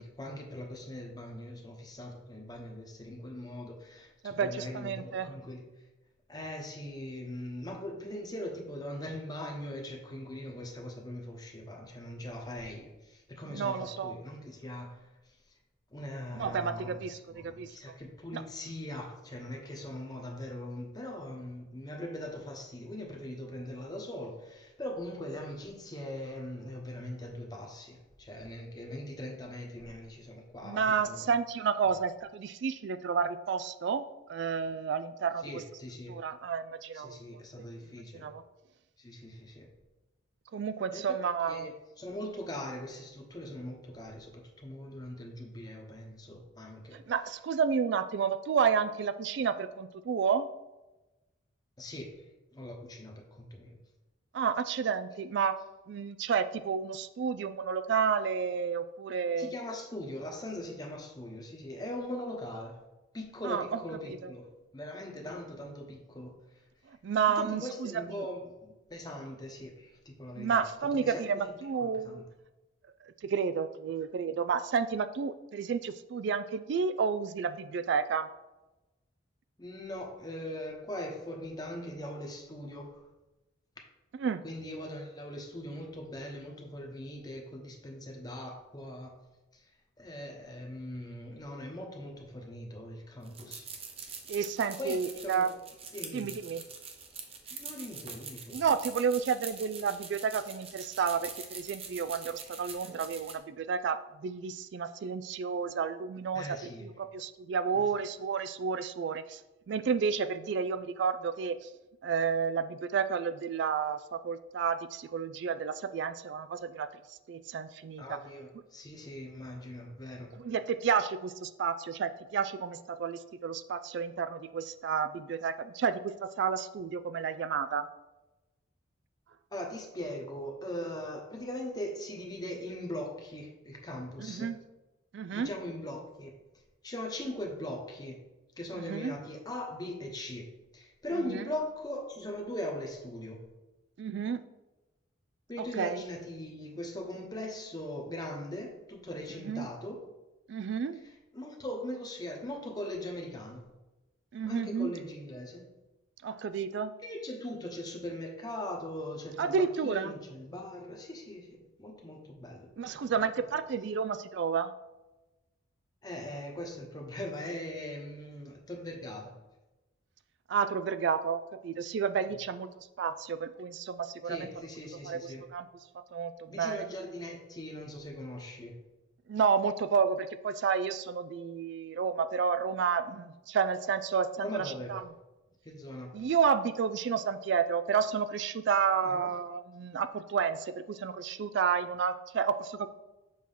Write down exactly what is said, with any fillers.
Qua anche per la questione del bagno, io sono fissato con il bagno deve essere in quel modo, tipo Vabbè, magari giustamente. comunque... Eh sì, mm, ma quel pensiero è tipo devo andare in bagno e c'è il coinquilino, questa cosa proprio mi fa uscire, pa- cioè non ce la farei, per come sono No, lo fatto io, so. non che sia No, vabbè, ma ti una capisco, ti chissà che capisco. No, pulizia, cioè non è che sono uno davvero, però mm, mi avrebbe dato fastidio, quindi ho preferito prenderla da solo, però comunque le amicizie mm, le ho veramente a due passi, cioè neanche venti trenta metri i miei amici sono qua, ma abitano. senti una cosa, è stato difficile trovare il posto eh, all'interno di Sì, questa sì, sì, struttura? Ah, sì, immaginavo, sì, è sì, stato difficile. immaginavo. Sì, sì, sì, sì. Comunque, Il fatto è insomma, che sono molto care, queste strutture sono molto care, soprattutto mo durante il giubileo, penso, anche. ma scusami un attimo, ma tu hai anche la cucina per conto tuo? Sì, ho la cucina per conto mio. Ah, accidenti, ma mh, cioè tipo uno studio, un monolocale, Si oppure... chiama studio, la stanza si chiama studio, sì, sì, è un monolocale, piccolo, Ah, ho piccolo, capito. piccolo, veramente tanto, tanto piccolo. Ma Infatti mh, questo è un scusami, po' pesante, sì, tipo la verità, ma fammi capire, ma potenzialmente è tu, pesante. eh, ti credo, ti credo, ma senti, ma tu per esempio studi anche lì o usi la biblioteca? No, eh, qua è fornita anche di aule studio, Mm. quindi io vado nelle aule studio molto belle, molto fornite, col dispenser d'acqua. Eh, ehm, no, no, è molto molto fornito il campus. E Poi senti, c'è... la... Dimmi, dimmi, dimmi. dimmi. No, dimmi tu, dimmi tu. No, ti volevo chiedere della biblioteca che mi interessava, perché per esempio io quando ero stata a Londra avevo una biblioteca bellissima, silenziosa, luminosa, Eh perché io sì, proprio studiavo eh ore sì. su ore su ore su ore. Mentre invece per dire io mi ricordo che eh, la biblioteca l- della facoltà di psicologia della Sapienza era una cosa di una tristezza Ah, infinita. io, Qu- sì, sì, immagino, è vero. Quindi a te piace questo spazio, cioè ti piace come è stato allestito lo spazio all'interno di questa biblioteca, cioè di questa sala studio come l'hai chiamata? Allora, ti spiego, eh, praticamente si divide in blocchi il campus, Mhm, diciamo mhm, in blocchi. Ci sono cinque blocchi che sono mhm, denominati A, B e C. Per ogni mhm, blocco ci sono due aule studio. mhm. Quindi tu Ok. immaginati questo complesso grande, tutto Mhm, recintato, mhm, molto, come posso spiegare, molto college americano, anche mhm. college inglese. Ho capito. E c'è tutto, c'è il supermercato, c'è il tabacchino, Addirittura. c'è il bar, sì sì sì, molto molto bello. Ma scusa, ma in che parte di Roma si trova? Eh, eh, questo è il problema, è mm, Tor Vergata. Ah, Tor Vergata, ho capito. Sì, vabbè, lì c'è molto spazio, per cui insomma Sì, sicuramente sì, hanno sì, potuto sì, fare sì, questo sì. campus fatto molto Vicino ai bene. giardinetti, non so se conosci. No, molto poco, perché poi sai, io sono di Roma, però a Roma, mh, cioè nel senso, essendo una Roma città, dove? Che zona? io abito vicino San Pietro, però sono Ah, cresciuta mh, a Portuense, per cui sono cresciuta in una, cioè ho passato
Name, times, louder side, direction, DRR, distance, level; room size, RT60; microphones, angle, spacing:
voice 1, 0.0-5.7 6.3-15.0 15.9-31.3 31.9-32.0 35.4-36.1 36.9-38.3 39.0-39.7 40.9-41.2 41.5-47.0 51.8-53.8 59.4-62.8 63.1-64.5 64.7-66.3 67.3-70.6 71.0-71.2 71.8-72.2 79.6-83.0 84.4-89.2 89.5-89.6 90.0-93.7 94.8-95.5 95.9-96.3 97.5-98.6 106.3-106.9 107.7-107.9 118.0-120.3 129.5-134.5 135.3-136.3 136.8-138.2 138.6-143.4 145.5-150.0 151.0-153.7 154.5-155.7 157.0-163.0 166.0-169.3 172.3-172.4 174.2-175.4 176.5-178.8 184.4-185.0 185.6-186.2 189.0-189.3, left 1 dB, 20° left, 1 dB, 1.0 m, -41 dB
voice 2, 4.2-5.3 13.5-14.1 16.3-17.7 18.3-18.4 30.6-35.6 36.1-37.2 38.1-38.4 40.5-41.7 46.9-50.5 54.3-55.6 55.9-59.5 63.4-63.8 64.1-64.2 67.0-68.3 70.4-72.2 73.2-78.3 84.2-84.4 94.3-95.5 96.1-96.6 98.5-109.4 109.7-111.6 112.0-116.9 117.3-118.2 120.4-127.9 134.2-134.6 135.1-135.5 138.7-139.1 141.3-141.4 144.0-144.4 145.6-146.0 149.5-149.7 150.5-151.0 154.3-154.9 156.2-156.9 159.4-160.1 162.8-164.7 170.5-174.5 175.0-175.7 175.9-176.9 179.3-185.0 186.1-192.9, right 6 dB, 65° right, 13 dB, 0.3 m, -31 dB
sound 1, 93.2-103.3, right 5 dB, 30° right, 0.7 m, -44 dB
7.2 x 3.0 x 5.5 m, 1.0 s
head